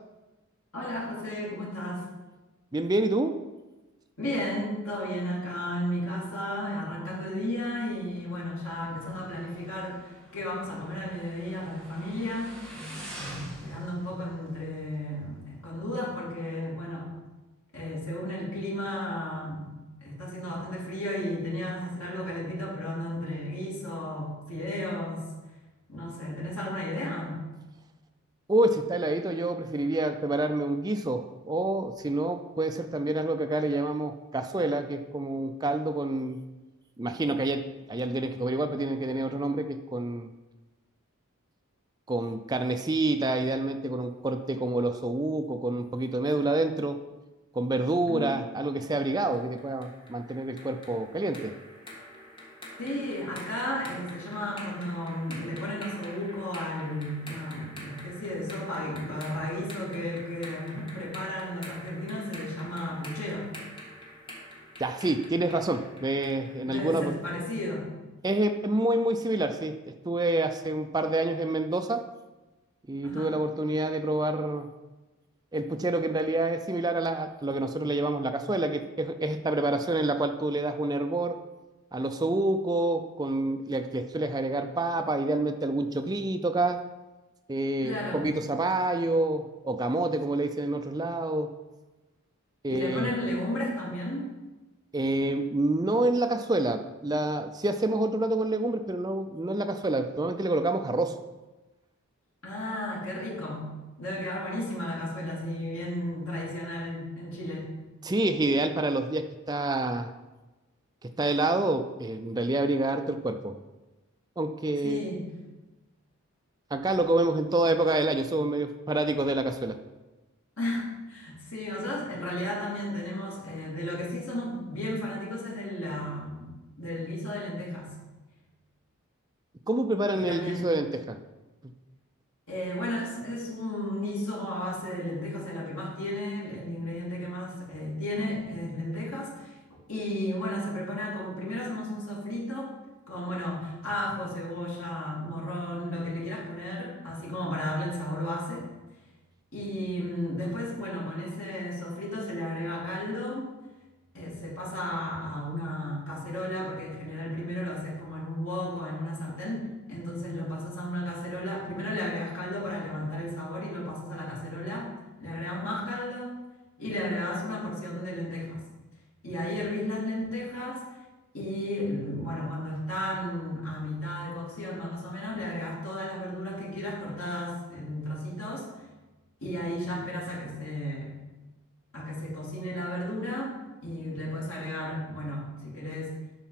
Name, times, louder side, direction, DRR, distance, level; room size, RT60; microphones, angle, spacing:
voice 1, 0.7-2.0 4.2-12.5 13.2-17.1 17.7-25.3 25.9-27.4 48.1-48.3 52.8-63.5 66.6-67.9 73.0-73.3 87.8-88.3 92.7-94.3 102.4-103.7 104.0-107.7 114.8-115.3 120.6-127.9 130.1-130.7 132.5-142.7 143.1-148.7 149.5-153.4 154.1-164.9 165.2-166.3 166.8-168.6 169.2-170.8 171.3-178.7 179.4-181.2 181.9-183.5 183.8-186.1, left 1 dB, 70° left, -5 dB, 3.2 m, -34 dB
voice 2, 2.7-3.4 28.5-36.4 37.0-40.3 42.1-47.0 47.5-51.6 64.8-67.2 68.2-72.1 72.9-74.7 75.5-81.4 81.9-86.8 87.5-91.5 92.6-93.1 94.9-101.1 108.0-110.1 111.0-113.5 114.4-115.0 116.7-119.8 129.7-131.2 131.6-131.7, right 2 dB, 15° right, 7 dB, 0.4 m, -28 dB
Motorcycle, 7.6-15.8, equal, 5° left, 1.7 m, -46 dB
sound 1, 49.3-67.1, left 1 dB, 20° left, 1.6 m, -46 dB
11.5 x 4.6 x 5.8 m, 1.1 s
head